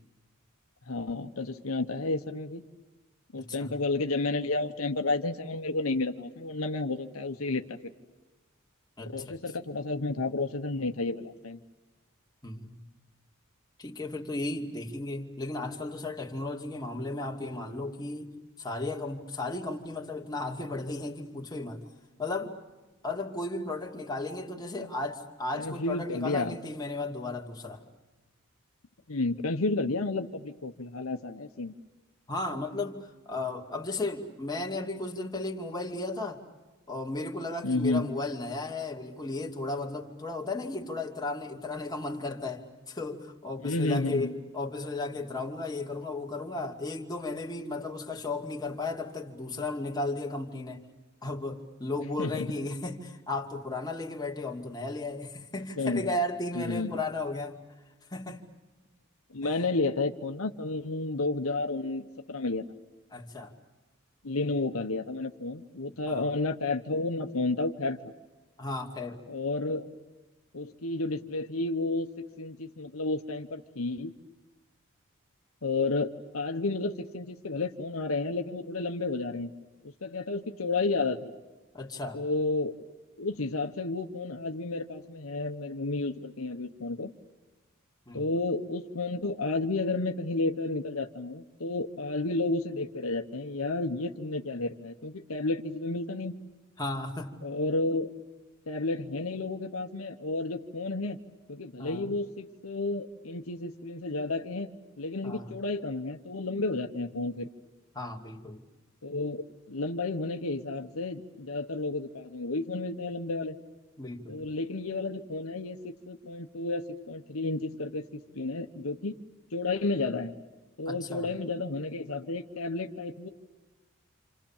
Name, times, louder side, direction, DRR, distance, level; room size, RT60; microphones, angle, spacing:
voice 1, 0.9-2.6 3.3-7.8 9.1-11.6 24.8-24.9 25.5-26.6 29.1-31.8 37.6-38.1 43.6-44.3 52.2-52.5 55.8-56.1 56.5-56.9 59.3-62.6 64.2-68.1 69.3-69.9 70.5-72.1 72.4-74.1 75.6-79.5 79.8-81.3 82.1-82.8 83.2-87.1 88.1-96.3 97.4-98.1 98.7-101.2 101.5-104.7 105.0-107.5 109.0-113.6 114.3-119.1 119.5-120.3 120.8-123.3, left 3 dB, 75° left, 6 dB, 1.1 m, -31 dB
voice 2, 3.4-3.7 9.0-9.2 12.4-12.8 13.8-18.3 18.6-21.8 22.2-22.5 23.0-27.8 32.3-36.4 36.9-50.8 51.2-57.6 58.1-58.4 59.4-59.5 63.1-63.5 65.8-66.3 68.6-69.2 81.7-82.2 88.1-88.2 96.8-97.4 101.8-102.1 105.2-105.5 107.9-108.6 114.0-114.5 120.9-121.3, left 2 dB, 20° left, 0 dB, 2.5 m, -35 dB
28.5 x 28.0 x 7.3 m, 1.2 s
head